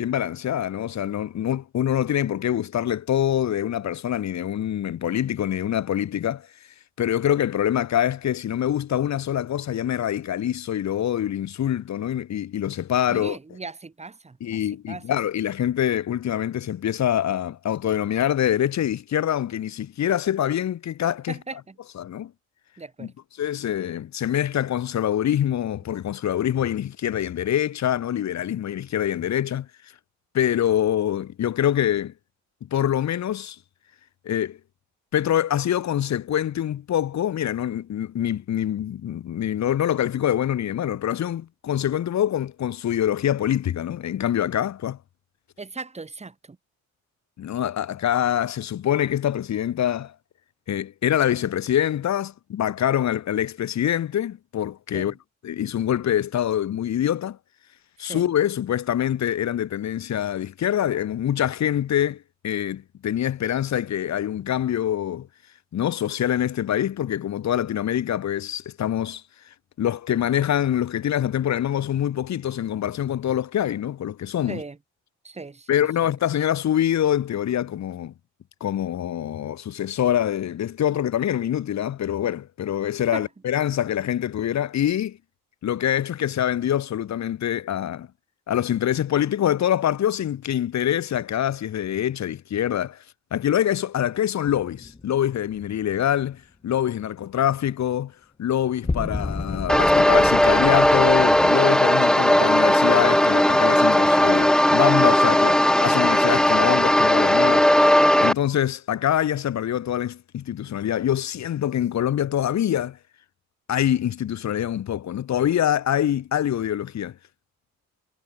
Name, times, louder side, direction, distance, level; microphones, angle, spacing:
voice 1, 0.0-6.5 7.0-13.4 14.4-21.6 21.9-22.3 23.0-23.1 23.4-29.7 30.3-32.1 32.7-33.6 34.2-34.6 35.1-45.0 47.4-50.1 50.7-55.2 55.4-57.4 58.0-65.3 65.7-69.2 69.8-74.6 75.7-78.1 78.6-85.2 85.6-88.1 88.5-93.0 93.3-98.1 98.4-107.9 108.2-113.0 113.7-117.2, left 10 dB, 65° left, 3.0 m, -25 dB
voice 2, 13.1-14.6 14.9-15.0 21.3-21.8 22.8-23.1 45.6-46.6 54.9-55.1 58.0-58.3 74.5-74.8 75.2-75.8 83.1-83.3, right 3 dB, 20° right, 1.7 m, -38 dB
High Tension Two Beats Sequence Heavy, 94.7-95.9 98.8-101.5, left 3 dB, 20° left, 3.7 m, -32 dB
sound 1, 99.7-108.3, equal, ahead, 0.7 m, -17 dB
cardioid pair, 90°, 30 cm